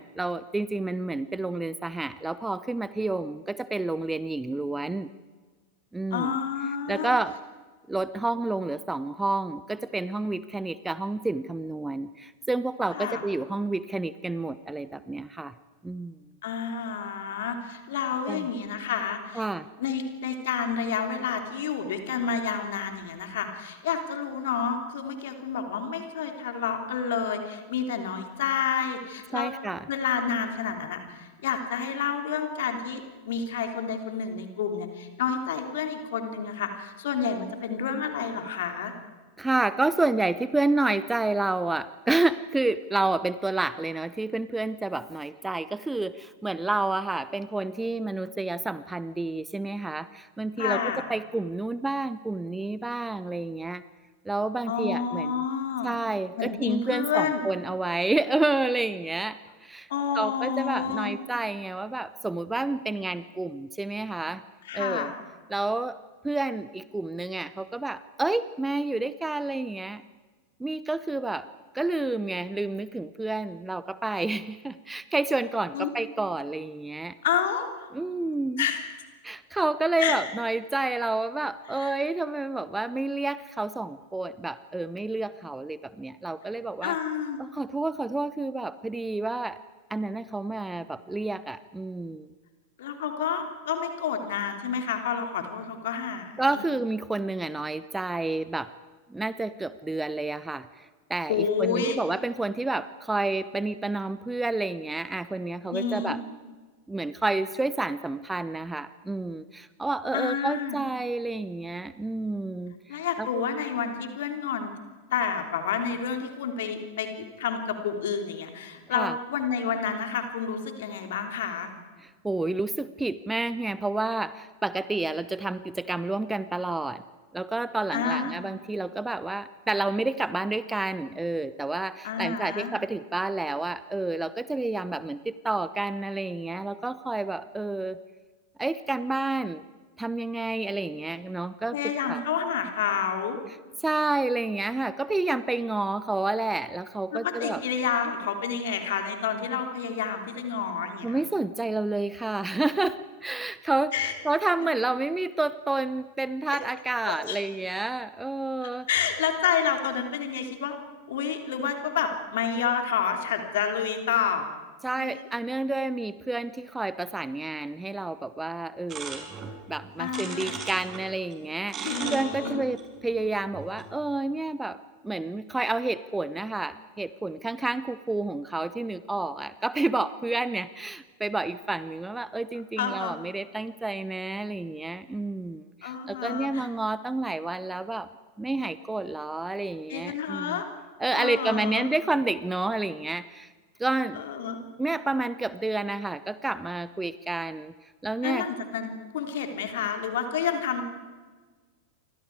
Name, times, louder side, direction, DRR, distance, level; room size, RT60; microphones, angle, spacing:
voice 1, 0.0-5.1 5.9-6.4 6.9-7.4 7.9-15.5 15.8-16.2 18.3-18.4 19.3-19.7 29.3-29.8 39.4-53.8 54.2-55.4 55.8-59.9 60.1-64.4 64.7-65.1 65.5-65.9 66.2-70.0 70.6-71.5 71.7-77.1 77.9-78.7 79.2-86.9 87.4-89.6 89.9-92.3 96.4-98.7 99.1-106.2 106.9-113.3 118.9-119.1 122.0-127.0 127.3-138.0 138.6-139.6 140.0-141.8 142.1-142.2 143.8-147.6 151.0-158.9 164.8-169.3 169.7-174.8 175.0-188.1 188.4-190.6 191.0-193.5 193.8-194.2 194.8-197.7 198.0-198.4, right 2 dB, 10° right, 15 dB, 0.8 m, -29 dB
voice 2, 6.1-7.2 12.9-13.2 16.4-19.4 19.8-29.5 29.9-38.9 50.6-51.0 54.6-55.9 56.4-57.4 59.9-61.1 64.6-65.1 75.7-75.9 77.2-77.9 78.6-78.8 80.0-80.2 81.7-81.9 86.8-87.4 92.8-96.6 101.3-102.0 105.7-106.1 110.1-110.8 112.9-114.7 115.1-117.1 117.4-121.7 127.9-128.3 132.0-132.7 141.7-143.4 147.1-151.2 153.9-154.1 157.1-157.4 158.9-160.8 161.1-164.5 165.0-165.2 170.0-170.6 171.8-172.6 182.8-183.1 185.8-186.7 189.9-190.6 191.1-191.9 194.1-194.6 198.2-200.9, left 7 dB, 60° left, 5 dB, 3.3 m, -29 dB
sound 1, 168.9-171.0 171.3-173.9, right 5 dB, 25° right, 5.6 m, -37 dB
29.0 x 25.0 x 4.8 m, 1.4 s
figure-of-eight pair, 90°, 0 cm